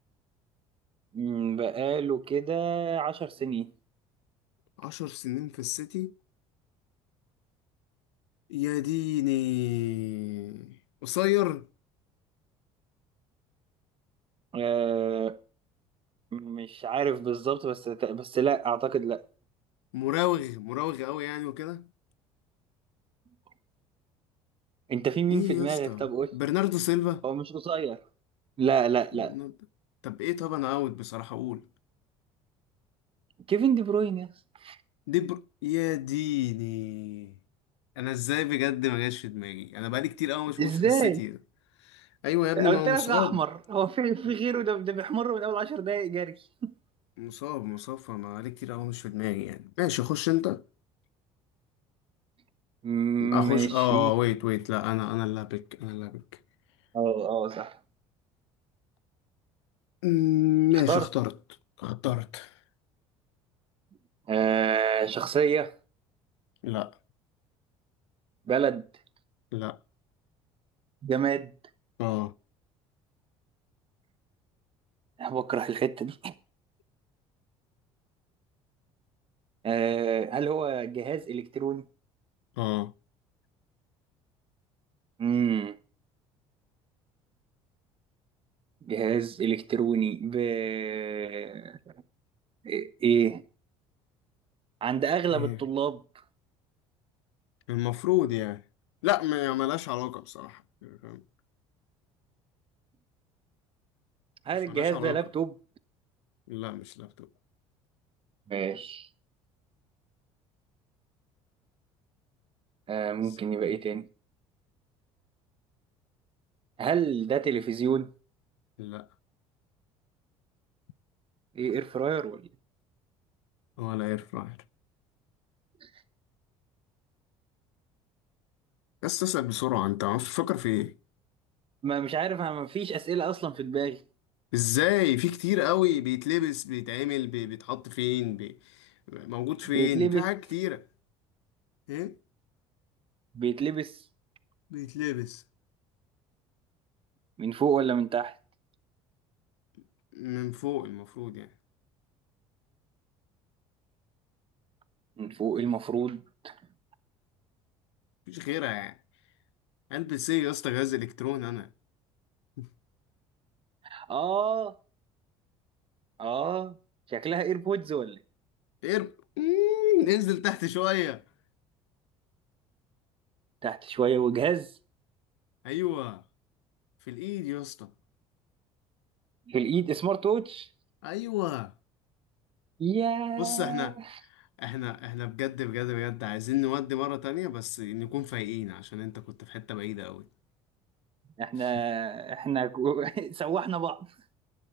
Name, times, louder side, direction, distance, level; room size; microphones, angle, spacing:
voice 1, 1.1-3.7 14.5-15.4 16.3-19.2 24.9-26.3 27.2-28.0 28.6-29.3 33.5-34.3 34.6-34.8 40.6-41.2 42.5-46.4 46.6-46.7 52.8-54.1 56.9-57.8 60.9-61.1 64.3-65.7 68.5-68.9 71.0-71.5 75.2-76.3 79.6-81.8 85.2-85.7 88.9-91.8 92.6-93.4 94.8-96.0 104.5-105.5 108.5-109.1 112.9-114.1 116.8-118.1 121.6-122.4 125.8-125.9 131.8-134.0 139.7-140.2 143.3-143.9 147.4-148.3 155.2-156.5 163.9-164.7 166.2-166.7 167.1-168.2 173.6-174.7 179.5-180.7 182.8-183.9 191.4-194.1, right 8 dB, 40° right, 1.2 m, -28 dB
voice 2, 4.8-6.1 8.5-10.8 11.0-11.7 19.9-21.9 25.3-27.2 29.1-29.5 30.0-31.6 35.1-37.3 38.0-41.3 41.9-43.4 47.2-50.6 53.2-56.2 60.0-61.3 61.8-62.5 66.6-66.9 69.5-69.8 72.0-72.3 82.6-82.9 95.3-95.6 97.7-98.6 99.0-101.2 104.7-105.2 106.5-107.3 118.8-119.1 123.8-124.6 129.0-130.9 134.5-140.8 141.9-142.2 144.7-145.4 150.1-151.5 158.3-158.9 159.9-161.7 162.6-162.7 168.8-171.2 175.6-176.2 177.1-177.9 181.0-181.7 183.4-184.0 184.6-190.3, left 17 dB, 90° left, 0.5 m, -29 dB
12.0 x 9.9 x 4.8 m
hypercardioid pair, 75°, 14 cm